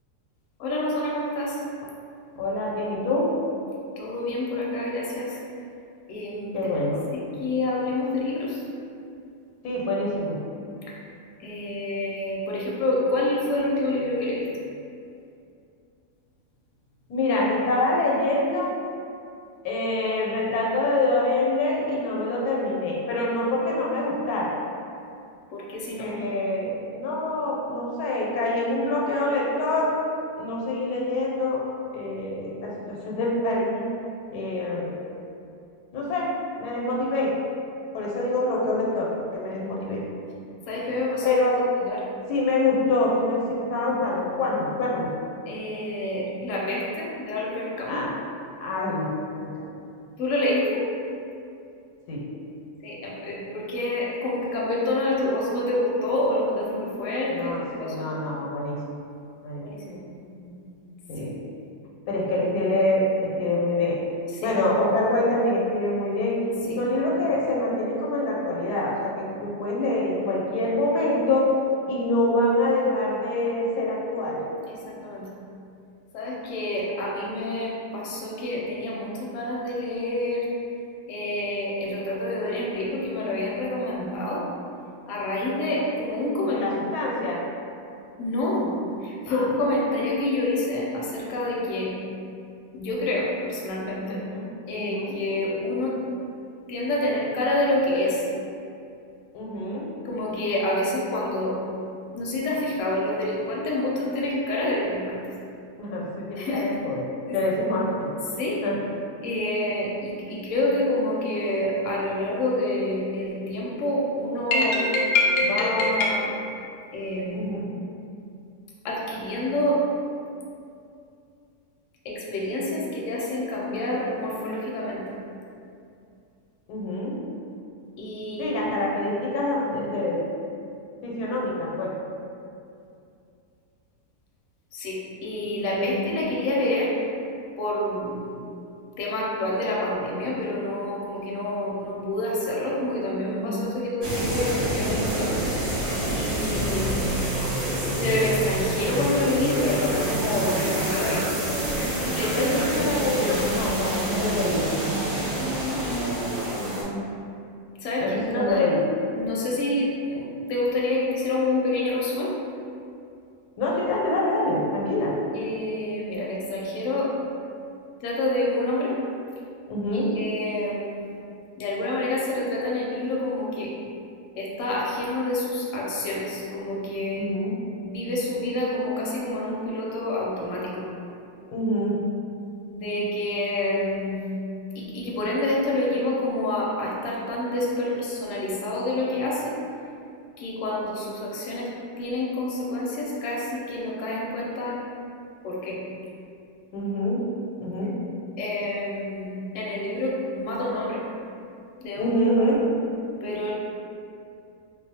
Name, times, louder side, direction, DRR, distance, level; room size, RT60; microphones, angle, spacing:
voice 1, 0.6-1.6 4.0-5.4 6.1-6.6 7.1-8.6 10.9-11.0 11.4-14.5 25.5-26.1 40.7-41.4 41.8-42.0 45.4-48.0 50.2-50.9 52.8-58.1 59.6-60.0 60.4-60.6 61.2-61.3 64.3-64.5 66.7-66.8 74.7-75.3 76.1-80.4 81.1-84.4 85.1-86.7 88.2-88.7 89.0-91.9 92.7-94.2 94.7-96.0 96.7-98.3 100.0-101.6 102.1-105.2 106.4-106.6 107.3-107.4 108.4-108.6 109.2-116.4 116.9-117.6 118.8-119.8 122.0-125.0 128.0-128.6 134.7-136.9 137.6-138.3 139.0-145.3 146.1-147.1 148.0-151.3 152.1-152.5 152.8-152.9 156.3-157.1 157.8-158.6 159.1-162.3 165.3-167.1 168.0-168.9 169.9-171.0 171.6-173.7 174.4-177.3 177.8-180.8 182.7-184.2 184.7-189.6 190.4-191.7 192.0-194.8 195.4-195.8 198.4-201.0 201.8-202.1 203.2-203.6, left 1 dB, 70° left, -4 dB, 0.8 m, -27 dB
voice 2, 2.4-3.3 6.5-7.0 9.6-10.4 17.1-18.8 19.6-24.6 26.0-30.0 30.4-31.6 31.9-33.8 34.3-34.9 35.9-36.3 36.6-37.3 37.9-40.0 41.2-41.6 42.3-45.1 47.9-48.1 48.6-49.5 52.1-52.3 57.3-58.9 59.4-59.6 61.1-61.3 62.1-64.0 64.4-66.4 66.6-71.5 71.9-74.5 86.5-87.4 89.3-89.5 94.1-94.5 94.7-95.2 99.3-99.9 105.8-107.0 107.3-108.1 108.6-108.9 117.3-117.7 126.7-127.2 128.4-130.2 131.0-131.9 135.7-136.1 143.4-143.6 146.7-147.0 152.3-154.7 158.0-158.8 163.6-165.1 169.7-170.1 177.2-177.5 181.5-182.0 196.7-197.2 197.6-197.9 202.0-202.6, left 2 dB, 85° left, -4 dB, 1.1 m, -25 dB
sound 1, 144.0-156.8, right 1 dB, 60° right, 0.6 m, -27 dB
2.6 x 2.0 x 2.7 m, 2.5 s
omnidirectional pair, 1.7 m